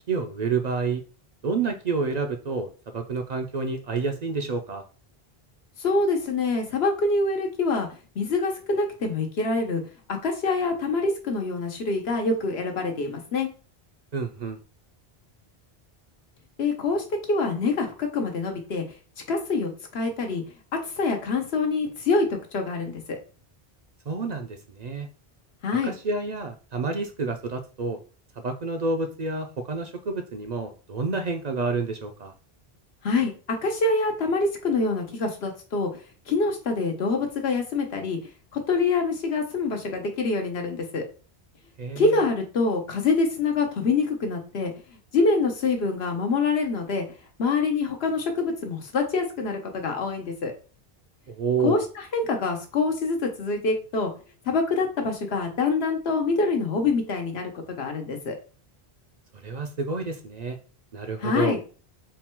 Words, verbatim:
木を植える場合、どんな木を選ぶと砂漠の環境に合いやすいんでしょうか？そうですね。砂漠に植える木は水が少なくても生きられるアカシアやタマリスクのような種類がよく選ばれていますね。うんうん。で、こうした木は根が深くまで伸びて地下水を使えたり暑さや乾燥に強い特徴があるんです。そうなんですね。アはい。カシアやタマリスクが育つと、砂漠の動物や他の植物にもどんな変化があるんでしょうか？はい、アカシアやタマリスクのような木が育つと木の下で動物が休めたり小鳥や虫が住む場所ができるようになるんです。へえ。木があると風で砂が飛びにくくなって地面の水分が守られるので周りに他の植物も育ちやすくなることが多いんです。おお。こうした変化が少しずつ続いていくと砂漠だった場所がだんだんと緑の帯みたいになることがあるんです。それはすごいですね。なるほど。はい。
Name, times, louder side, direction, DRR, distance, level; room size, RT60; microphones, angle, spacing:
voice 1, 0.1-1.0 1.4-4.8 14.1-14.6 24.1-25.1 25.8-28.0 28.4-32.3 41.8-42.2 51.3-51.8 59.3-60.6 60.9-61.6, right 4 dB, 55° right, 5 dB, 0.5 m, -29 dB
voice 2, 5.8-7.9 8.1-9.8 10.1-13.5 16.6-18.9 19.3-20.4 20.8-23.2 25.6-25.9 33.0-35.9 36.3-38.2 38.5-41.0 41.9-47.1 47.4-50.5 51.6-54.1 54.4-58.4 61.2-61.6, left 3 dB, 80° left, 3 dB, 1.1 m, -25 dB
3.7 x 2.3 x 4.3 m, 0.37 s
omnidirectional pair, 1.0 m